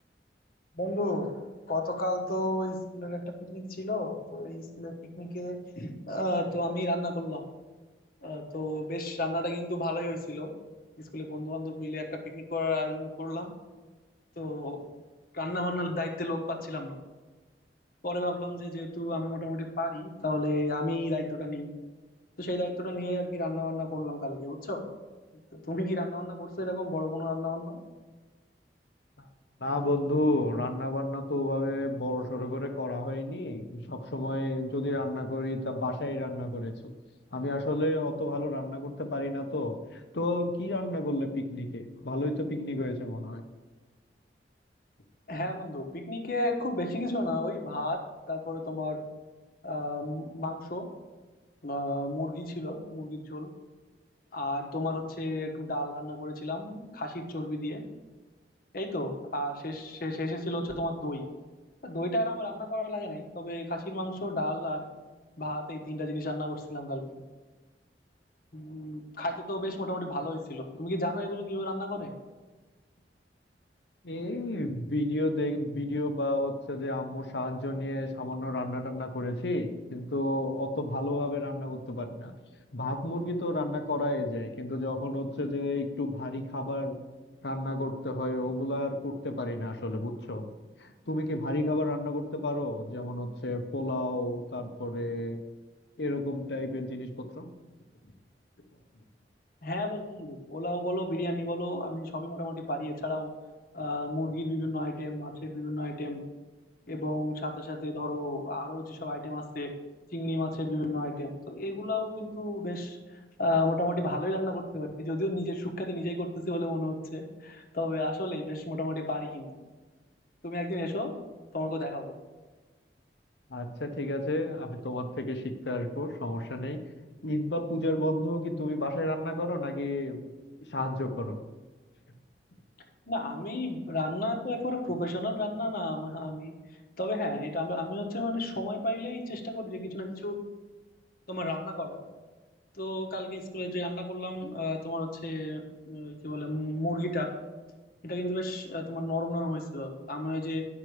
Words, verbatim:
বন্ধু, গতকাল তো স্কুলের একটা পিকনিক ছিল। তো এই স্কুলের পিকনিকে তো আমি রান্না করলাম। আহ, তো বেশ রান্নাটা কিন্তু ভালোই হয়েছিল। স্কুলে বন্ধু বান্ধব মিলে একটা পিকনিক করার আয়োজন করলাম। তো রান্না বান্নার দায়িত্বে লোক পাচ্ছিলাম না। পরে ভাবলাম যে যেহেতু আমি মোটামুটি পারি, তাহলে আমি এই দায়িত্বটা নিই। তো সেই দায়িত্বটা নিয়ে আর কি রান্না বান্না করলাম কালকে, বুঝছো। তো তুমি কি রান্না বান্না করছো, এরকম বড় কোনো রান্না বান্না? না বন্ধু, রান্না বান্না তো ওভাবে বড় সড়ো করে করা হয়নি। সব সময় যদি রান্না করি তা বাসায় রান্না করেছি। আমি আসলে অত ভালো রান্না করতে পারি না তো। তো কি রান্না করলে পিকনিকে? ভালোই তো পিকনিক হয়েছে মনে হয়। হ্যাঁ বন্ধু, পিকনিকে খুব বেশি কিছু না, ওই ভাত, তারপরে তোমার আহ, মাংস, আহ, মুরগি ছিল, মুরগির ঝোল। আর তোমার হচ্ছে একটু ডাল রান্না করেছিলাম খাসির চর্বি দিয়ে। এই তো। আর শেষ শেষ- শেষে ছিল হচ্ছে তোমার দই। দইটা আর আমার রান্না করা লাগে নাই, তবে খাসির মাংস, ডাল আর ভাত, এই তিনটা জিনিস রান্না করছিলাম কালকে। উম, খাইতে তো বেশ মোটামুটি ভালো হয়েছিল। তুমি কি জানো এগুলো কিভাবে রান্না করে? এই ভিডিও দেখ ভিডিও বা হচ্ছে যে আম্মুর সাহায্য নিয়ে সামান্য রান্না টান্না করেছি, কিন্তু অত ভালোভাবে রান্না করতে পারি না। ভাত মুরগি তো রান্না করাই যায়, কিন্তু যখন হচ্ছে যে একটু ভারী খাবার রান্না করতে হয় ওগুলা আর করতে পারি না আসলে, বুঝছো। তুমি কি ভারী খাবার রান্না করতে পারো? যেমন হচ্ছে পোলাও, তারপরে এরকম টাইপের জিনিসপত্র। হ্যাঁ বন্ধু, পোলাও বলো, বিরিয়ানি বলো, আমি সবই মোটামুটি পারি। এছাড়াও আহ, মুরগির বিভিন্ন আইটেম, মাছের বিভিন্ন আইটেম, এবং সাথে সাথে ধরো আরো যেসব আইটেম আছে, চিংড়ি মাছের বিভিন্ন আইটেম, তো এগুলাও কিন্তু বেশ আহ, মোটামুটি ভালোই রান্না করতে পারি। যদিও নিজের সুখ্যাতি নিজেই করতেছি বলে মনে হচ্ছে, তবে আসলে বেশ মোটামুটি পারি কিন্তু। তুমি একদিন এসো, তোমাকেও দেখাবো। আচ্ছা ঠিক আছে, আমি তোমার থেকে শিখতে আসবো, সমস্যা নেই। ঈদ বা পূজার বন্ধ কি তুমি বাসায় রান্না করো নাকি সাহায্য করো? না, আমি রান্না তো একেবারে প্রফেশনাল রান্না না আমি। তবে হ্যাঁ, এটা আমি আমি হচ্ছে মানে সময় পাইলেই চেষ্টা করি যে কিছু না কিছু তোমার রান্না করো। তো কালকে স্কুলে যে রান্না করলাম, আহ, তোমার হচ্ছে উম, কি বলে মুরগিটা, এটা কিন্তু বেশ আহ, তোমার নরম নরম হয়েছিল। আমি ওই যে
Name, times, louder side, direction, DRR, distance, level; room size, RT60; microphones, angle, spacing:
voice 1, 0.7-1.4 1.7-7.4 8.2-10.5 11.0-13.5 14.4-14.8 15.3-17.0 18.0-21.7 22.4-24.8 25.5-27.8 45.3-48.0 48.3-49.0 49.6-50.9 51.6-53.5 54.3-57.8 58.7-61.3 61.8-64.8 65.4-67.2 68.5-72.1 99.6-103.3 103.7-106.2 106.9-109.7 110.1-119.5 120.4-121.1 121.5-122.2 133.1-136.5 137.0-140.4 141.3-142.0 142.7-147.3 148.0-150.6, left 1 dB, 55° left, 3 dB, 1.3 m, -32 dB
voice 2, 29.6-36.9 37.3-43.4 74.0-82.3 82.7-87.0 87.4-90.5 90.8-95.4 96.0-97.5 123.5-126.8 127.2-130.2 130.7-131.4, left 1 dB, 70° left, 6 dB, 1.0 m, -31 dB
9.5 x 5.9 x 4.8 m, 1.3 s
head